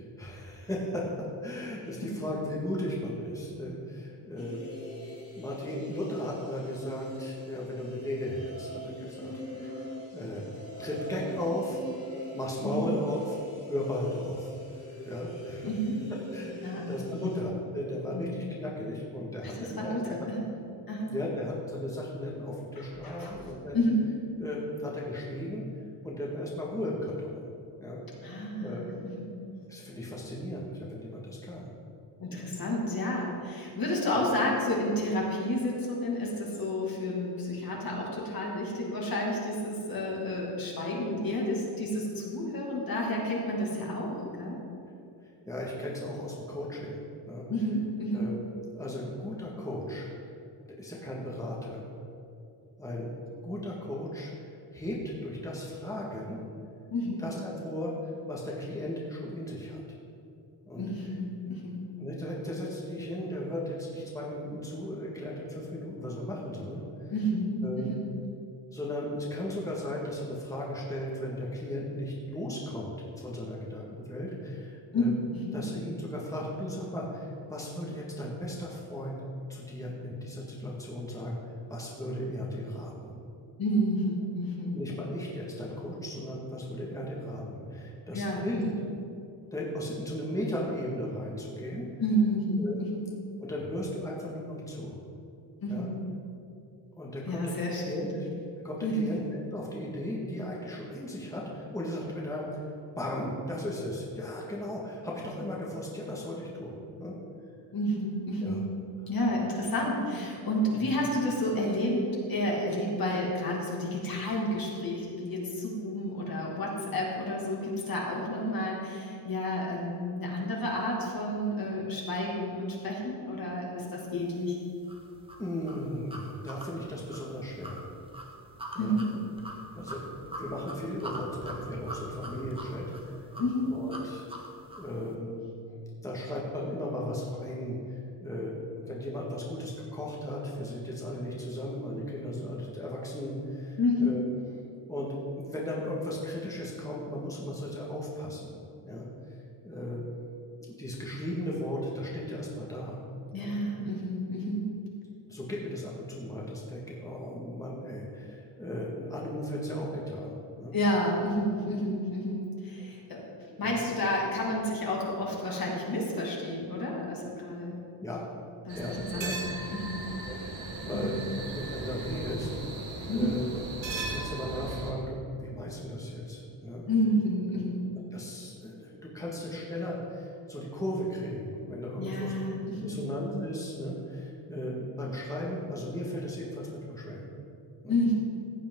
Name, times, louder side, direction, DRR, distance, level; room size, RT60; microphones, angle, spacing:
voice 1, 0.0-4.6 5.4-9.8 10.1-10.4 10.8-11.8 12.3-13.4 13.7-14.5 15.1-15.7 16.1-20.2 21.0-23.8 24.4-25.6 26.0-27.4 27.8-28.0 28.6-28.8 29.7-31.7 32.3-32.5 34.1-34.2 45.5-47.5 48.1-48.3 48.7-50.1 50.8-51.8 52.8-53.1 53.4-56.4 57.2-59.8 60.7-60.8 62.0-67.1 67.6-67.9 68.7-72.9 73.2-75.1 75.5-79.1 79.5-81.4 81.7-83.1 84.7-88.6 89.5-91.9 92.6-92.8 93.4-94.9 95.7-95.9 97.0-97.5 97.9-98.1 98.6-102.6 103.0-107.2 108.4-108.6 110.6-110.9 125.4-127.9 128.7-129.0 129.7-132.9 133.7-134.2 134.7-135.5 136.0-144.2 144.9-149.4 149.6-150.0 150.6-153.0 153.3-153.5 155.3-160.8 163.6-163.8 168.0-168.2 168.7-169.4 170.3-171.1 171.4-172.5 173.1-173.4 173.8-176.8 178.1-187.3 187.8-187.9, left 1 dB, 5° left, -4 dB, 1.8 m, -36 dB
sound 1, 4.4-17.4, equal, 30° left, 2.5 m, -43 dB
voice 2, 15.6-16.0 16.6-17.4 18.1-18.2 19.4-20.5 20.9-21.1 22.8-24.0 28.2-28.9 29.2-29.3 32.2-44.6 47.5-48.3 56.9-57.2 60.8-61.8 67.1-68.1 74.9-75.6 83.6-84.8 88.1-88.7 92.0-93.1 95.6-95.9 97.3-98.0 98.8-99.1 107.7-108.6 109.1-124.6 128.7-129.1 133.4-133.7 143.8-144.2 153.3-154.7 160.7-163.2 163.6-167.8 168.7-170.1 170.9-171.2 173.1-173.3 176.9-177.8 182.0-183.2 187.9-188.1, left 1 dB, 50° left, -3 dB, 2.4 m, -30 dB
sound 2, 124.9-134.9, right 1 dB, 10° right, 1.4 m, -42 dB
sound 3, 168.7-174.9, right 2 dB, 70° right, 1.9 m, -37 dB
15.0 x 8.5 x 3.8 m, 2.6 s
cardioid pair, 120°, 46 cm